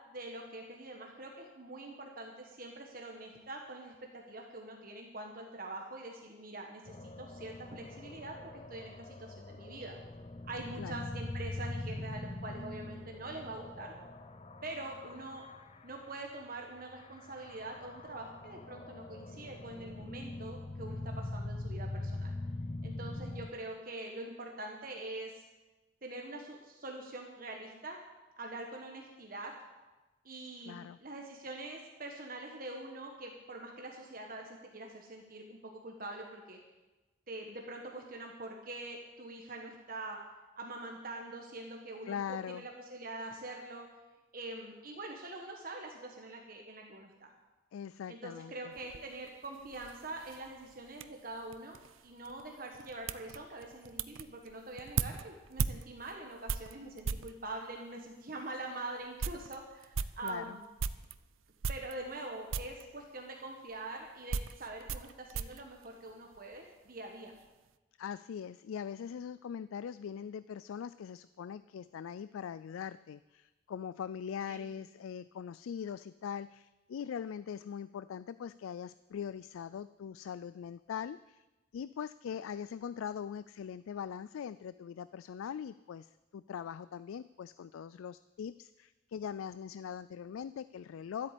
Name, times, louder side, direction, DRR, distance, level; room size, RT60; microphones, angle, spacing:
voice 1, 0.1-10.0 10.5-13.9 14.6-15.4 15.8-22.3 22.8-25.3 26.0-28.0 28.4-29.5 30.2-36.6 37.3-40.2 40.6-43.9 44.3-47.3 48.1-60.7 61.7-67.3 74.5-74.6, right 2 dB, 45° right, 1 dB, 1.4 m, -44 dB
sound 1, 6.9-16.3 16.6-23.5, left 2 dB, 30° left, 0.6 m, -43 dB
voice 2, 30.6-31.0 42.1-42.7 47.7-48.7 60.2-60.6 68.0-81.4 81.7-91.3, left 8 dB, 85° left, 15 dB, 0.3 m, -41 dB
sound 2, 48.7-57.4 58.1-58.2 58.6-58.7 59.0-61.2 61.6-62.2 62.5-62.9 63.7-66.6 66.9-67.5, right 5 dB, 80° right, 0.6 m, -39 dB
13.0 x 8.4 x 8.3 m, 1.1 s
head